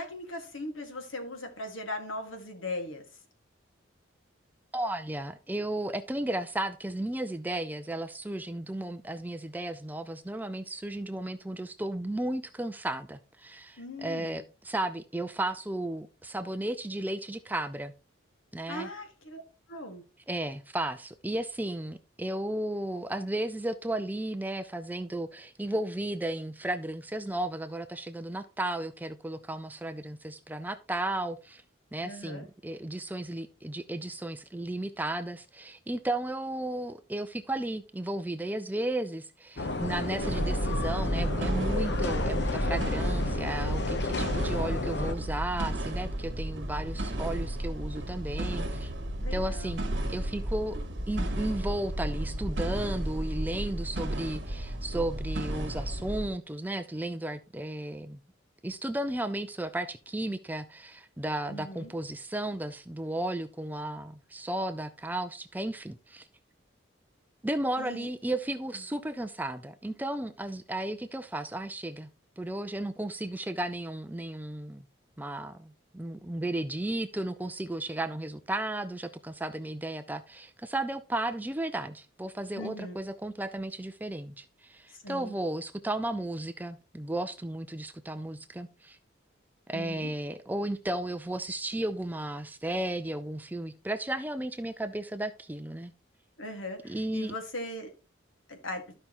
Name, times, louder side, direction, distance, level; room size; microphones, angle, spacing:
voice 1, 0.0-3.0 13.8-14.4 18.7-19.4 19.7-20.0 32.0-32.5 49.2-49.8 61.5-61.9 67.8-68.1 82.6-83.0 84.9-85.3 89.7-90.1 96.4-97.9 98.5-98.8, left 1 dB, 80° left, 1.8 m, -39 dB
voice 2, 4.7-17.9 18.5-18.9 20.3-31.6 31.9-48.9 49.3-50.8 51.1-58.2 58.6-66.3 67.4-72.1 72.4-74.8 75.2-89.0 89.7-95.9 96.8-97.3, right 1 dB, 10° right, 0.4 m, -34 dB
sound 1, 39.6-45.1, left 3 dB, 55° left, 0.8 m, -32 dB
sound 2, 40.2-56.3, right 1 dB, 60° right, 1.5 m, -32 dB
13.5 x 5.5 x 2.9 m
head